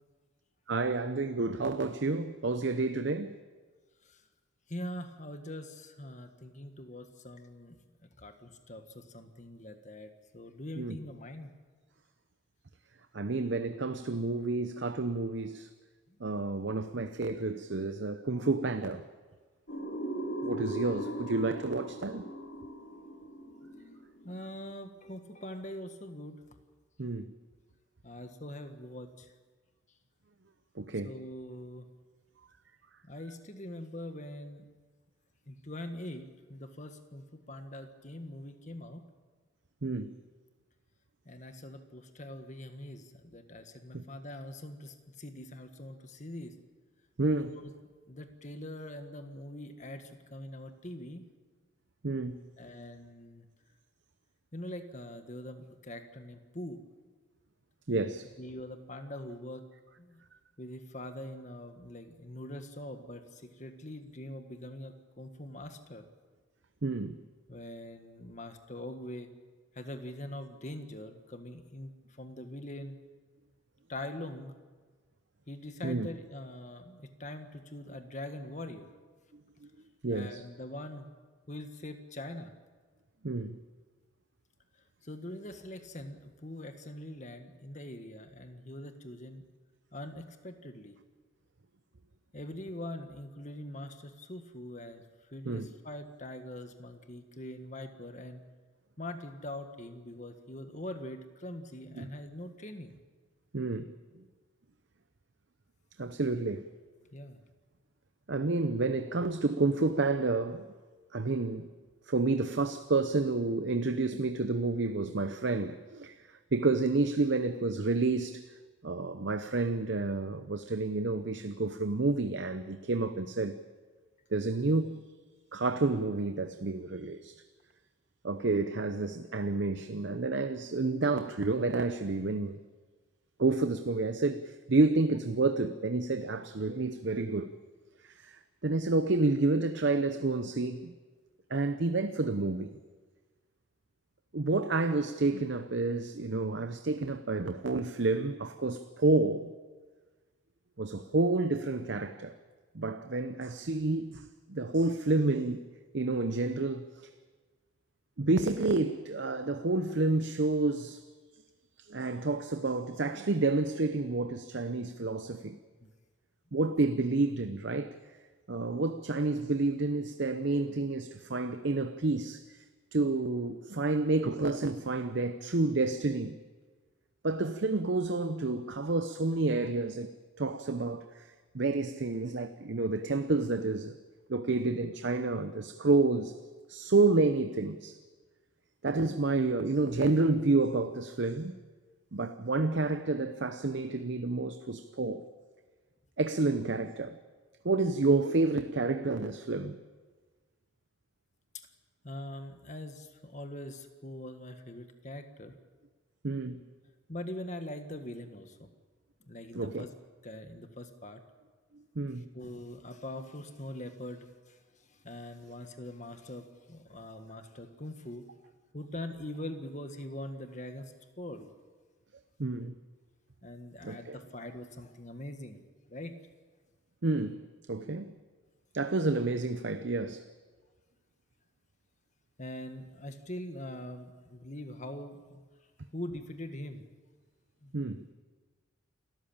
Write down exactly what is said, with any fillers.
Hi, I'm doing good. How about you? How's your day today? Yeah, I was just uh, thinking to watch some uh, cartoon stuffs or something like that. So, do you have anything in your mind? I mean, when it comes to movies, cartoon movies, uh, one of my favorites is uh, Kung Fu Panda. What is yours? Would you like to watch that? Uh, Kung Fu Panda is also good. Hmm. I also have watched. Okay. So, I still remember when in two thousand eight the first Kung Fu Panda game movie came out, Hmm. and I saw the poster. I was very amazed that I said, "My father, I also want to see this. I also want to see this." Even Hmm. though the trailer and the movie ads would come in our T V, Hmm. and you know, like uh, there was a character named Pooh. Yes. He was a panda who worked with his father in a like noodle shop, but secretly dream of becoming a kung fu master. Hmm. When Master Ogwe has a vision of danger coming in from the villain Tai Lung, he decides that Hmm. uh, it's time to choose a dragon warrior and Yes. the one who will save China. Hmm. So during the selection, Pooh accidentally landed in the area and he was chosen unexpectedly. Everyone, including Master Sufu and Furious Hmm. Five Tigers, Monkey, Crane, Viper, and Marty doubt him because he was overweight, clumsy, and has no training. Hmm. Absolutely. Yeah. I mean, when it comes to Kung Fu Panda, I mean, for me, the first person who introduced me to the movie was my friend. Because initially, when it was released, uh, my friend uh, was telling, you know, we should go for a movie. And he came up and said, there's a new cartoon movie that's being released. Okay, it has this animation. And then I was in doubt, you know, whether I should even go for this movie. I said, do you think it's worth it? Then he said, absolutely, it's very good. Then I said, okay, we'll give it a try. Let's go and see. And we went for the movie. What I was taken up is, you know, I was taken up by the whole film. Of course, Poe was a whole different character. But when I see the whole film in, you know, in general, basically, it, uh, the whole film shows and talks about, it's actually demonstrating what is Chinese philosophy, what they believed in, right? Uh, what Chinese believed in is their main thing is to find inner peace, to find make a person find their true destiny. But the film goes on to cover so many areas. It talks about various things like, you know, the temples that is located in China, the scrolls, so many things. That is my uh, you know general view about this film. But one character that fascinated me the most was Poe. Excellent character. What is your favorite character in this film? Um, as always, Pooh was my favorite character. Hmm. But even I like the villain also. Like in the first Okay. ca- in the first part, Hmm. who a powerful snow leopard, and once he was a master of uh, master kung fu, who turned evil because he won the dragon's scroll, Hmm. and at the Okay. fight was something amazing, right? Hmm. Okay. That was an amazing fight. Yes. And I still uh, believe how who defeated him. Hmm.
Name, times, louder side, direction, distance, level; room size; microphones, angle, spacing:
voice 1, 0.7-3.4 10.8-11.0 13.1-15.7 16.2-19.0 20.4-22.2 27.0-27.3 30.8-31.1 39.8-40.2 43.9-44.0 47.2-47.5 52.0-52.4 57.9-58.3 66.8-67.2 75.8-76.1 80.0-80.4 83.2-83.6 95.5-95.7 102.0-102.1 103.5-103.9 106.0-106.7 108.3-110.7 111.1-111.7 112.1-116.1 116.5-118.4 118.8-123.5 124.3-125.0 125.5-127.3 128.2-132.6 133.4-137.5 138.0-140.9 141.5-142.8 144.3-149.5 150.8-152.3 152.7-155.6 155.9-157.1 158.2-161.0 161.8-165.6 166.5-167.9 168.5-172.6 172.9-176.4 177.2-181.3 181.5-183.9 184.3-186.4 186.7-188.0 188.8-191.5 192.1-195.2 196.2-197.2 197.6-199.8 206.2-206.6 209.5-209.9 212.0-212.3 222.4-222.8 223.8-224.2 227.0-228.1 228.7-230.3 237.7-238.1, right 3 dB, 55° right, 0.7 m, -29 dB
voice 2, 4.7-11.5 23.6-26.4 28.0-29.3 31.0-31.9 33.0-34.7 35.5-39.0 41.2-46.5 47.3-47.7 48.1-51.2 52.6-53.4 54.5-56.8 58.4-59.6 60.0-60.2 60.6-66.1 67.5-69.3 69.7-73.0 73.9-74.6 75.5-78.9 80.1-81.1 81.5-82.5 85.0-89.4 89.9-91.0 92.3-95.0 95.3-98.4 99.0-103.0 107.1-107.4 165.8-165.9 201.5-201.7 202.0-205.6 207.1-208.7 209.2-209.9 210.2-211.2 212.3-218.3 218.7-221.5 223.4-225.6 225.9-226.1 232.4-235.4 235.9-236.8 237.6-237.7, left 1 dB, 35° left, 1.7 m, -43 dB
sound 1, 19.7-24.4, right 1 dB, 55° left, 3.3 m, -39 dB
28.5 x 14.0 x 8.8 m
head